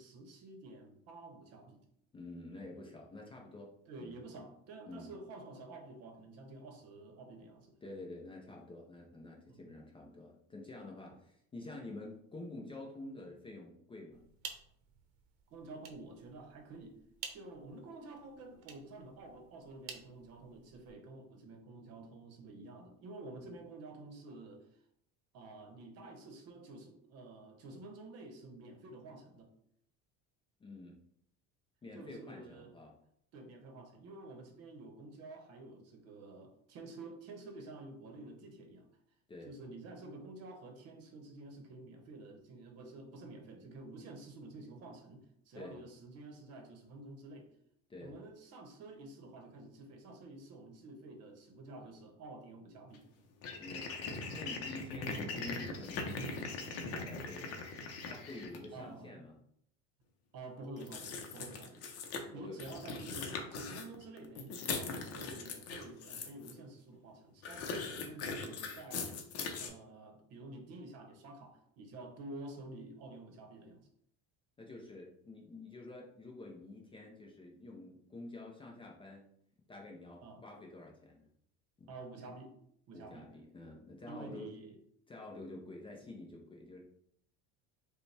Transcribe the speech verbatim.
十七点八五条比。嗯，那也不小，那差不多。对，也不少。但、嗯、但是换算成澳币的话，可能将近二十澳币的样子。对对对，那差不多，那那就基本上差不多。但这样的话，你像你们公共交通的费用贵吗？公共交通我觉得还可以。就我们的公共交通跟我不知道你们澳澳洲那边的公共交通的计费跟我们这边公共交通是不一样的，因为我们这边公共交通是，啊、呃，你搭一次车九十呃九十分钟内是免费的换乘的。嗯。免费换乘啊，对，免费换乘，因为我们这边有公交，还有这个天车，天车就相当于国内的地铁一样，对，就是你在这个公交和天车之间是可以免费的进行，不是不是免费，就可以无限次数的进行换乘，只要你的时间是在九十分钟之内。对，我们上车一次的话就开始计费，上车一次我们计费的起步价就是二点五加币。它会有一个上限吗？啊，不会有上限，不会有上限。你只要在九十分钟之内，你就可以无限次数的换乘。在呃，比如你滴一下，你刷卡，你就要多收你二点五加币的样子。那就是你，你就说，如果你一天就是用公交上下班，大概你要花费多少钱？啊，五加币，五加币。嗯，在澳洲，在澳洲就贵，在悉尼就贵，就是。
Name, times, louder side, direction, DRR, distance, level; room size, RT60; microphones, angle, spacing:
voice 1, 0.0-1.9 3.9-7.7 9.5-9.7 15.5-17.0 17.3-24.7 25.3-29.5 31.9-32.7 33.3-38.9 39.4-47.5 48.0-53.1 58.7-59.3 60.3-61.8 62.3-69.2 69.6-73.9 80.2-80.4 81.9-82.5 82.9-83.3 84.1-84.8, right 2 dB, 50° right, 4 dB, 0.9 m, -50 dB
voice 2, 2.1-3.7 4.0-4.5 4.9-5.1 7.8-14.2 23.4-23.6 30.6-31.0 31.8-32.9 39.3-39.5 45.5-45.8 47.9-48.1 53.6-54.0 54.4-57.6 58.0-59.3 62.3-62.8 74.6-79.3 79.7-81.3 81.8-81.9 82.9-84.5 85.1-86.8, left 2 dB, 15° left, -1 dB, 0.4 m, -49 dB
sound 1, 14.1-20.9, right 6 dB, 75° right, 0.8 m, -52 dB
sound 2, 52.9-53.0 53.4-58.6 60.8-62.2 62.6-66.5 67.4-69.7, left 4 dB, 50° left, 0.7 m, -40 dB
5.1 x 2.2 x 3.3 m, 0.71 s
cardioid pair, 145°, 32 cm